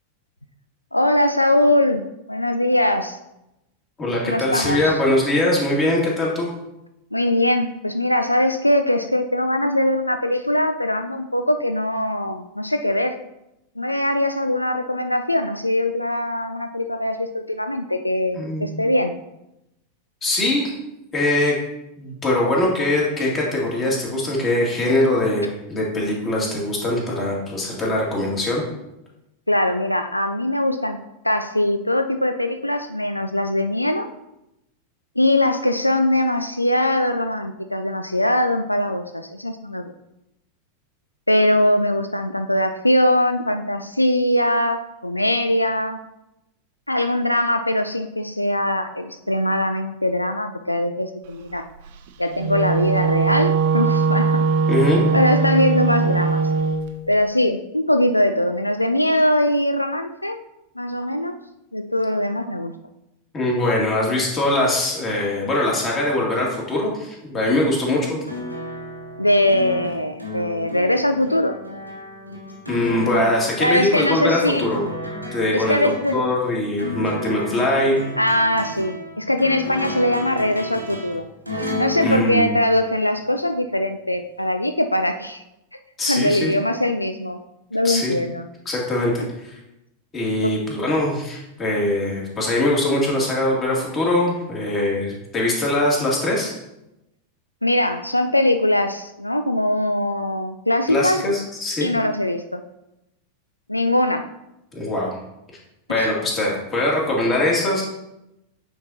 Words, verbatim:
Hola Saúl, buenos días. Hola, ¿qué ¿Cómo tal Silvia? estás? Buenos días, muy bien, ¿qué tal tú? Muy bien. Pues mira, ¿sabes qué? Que es que tengo ganas de ver una película, pero ando un poco que no, no sé qué ver. ¿Me harías alguna recomendación? Así de última, una película que hayas visto últimamente, que, que esté Mm, bien. Sí, eh, pero bueno, ¿qué, qué categorías te gustan? ¿Qué género de, de películas te gustan para, para hacerte la recomendación? Claro, mira, a mí me gustan casi todo tipo de películas, menos las de miedo y las que son demasiado románticas, demasiado empalagosas. Esas no me gustan. Pero me gustan tanto de acción, fantasía, comedia, algún drama, pero sin que sea extremadamente drama, porque hay veces que, mira, ya tengo la vida real como para, Ujú. para estar viendo más dramas. Pero sí, un poquito de todo, menos de miedo y romance, más o menos, de todo lo demás me gusta. Bueno, ¿has visto las, eh, bueno, la saga de Volver al Futuro? A mí me gustó mucho. De, de Regreso al futuro. Mm, pues aquí en Eh, México es sí, no Volver sé al si. Futuro, de- Es con el que. doctor y Marty McFly. Ah, sí. Es que aquí en España se le llama Regreso al futuro. No sé por qué Mm, traducen las cosas diferente para allí que para aquí, cuando sí, el sí, idioma es el mismo. No lo sí, entiendo. exactamente. Y pues bueno, eh, pues a mí me gustó mucho la saga de Volver al Futuro. Eh, ¿te viste las, las tres Mira, son películas, ¿no? Como clásicas clásicas? y Sí. no las he visto. Ninguna. Wow. Bueno, pues te voy a recomendar esas.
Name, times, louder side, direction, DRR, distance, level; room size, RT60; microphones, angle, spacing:
voice 1, 0.9-2.0 2.3-3.2 4.2-5.0 7.1-13.2 13.8-19.1 29.5-31.0 31.2-34.1 35.2-39.9 41.3-46.0 46.9-51.7 52.2-54.5 55.1-56.5 57.1-60.4 60.8-61.4 61.7-62.7 69.2-71.6 73.6-74.7 75.5-76.2 78.2-81.2 81.8-85.4 85.7-85.8 86.1-87.4 87.7-88.5 90.4-90.6 97.6-101.2 101.8-102.6 103.7-104.3 105.9-106.1, left 1 dB, 85° left, 8 dB, 0.3 m, -21 dB
voice 2, 4.0-6.5 18.4-18.9 20.2-20.7 21.1-21.6 22.0-28.6 54.7-55.0 63.3-68.2 72.7-74.9 75.3-75.8 76.1-78.0 82.0-82.5 86.0-86.5 87.8-88.1 88.7-89.6 90.1-96.6 100.9-101.9 104.7-105.1 105.9-107.8, left 1 dB, 25° left, -3 dB, 2.2 m, -22 dB
Wind instrument woodwind instrument, 52.3-56.8, right 5 dB, 50° right, 0.6 m, -20 dB
Flamenco Tune-Up, 68.2-83.2 84.4-84.5, left 1 dB, 90° right, 1.2 m, -33 dB
9.2 x 4.6 x 2.8 m, 0.89 s
figure-of-eight pair, 90°, 0 cm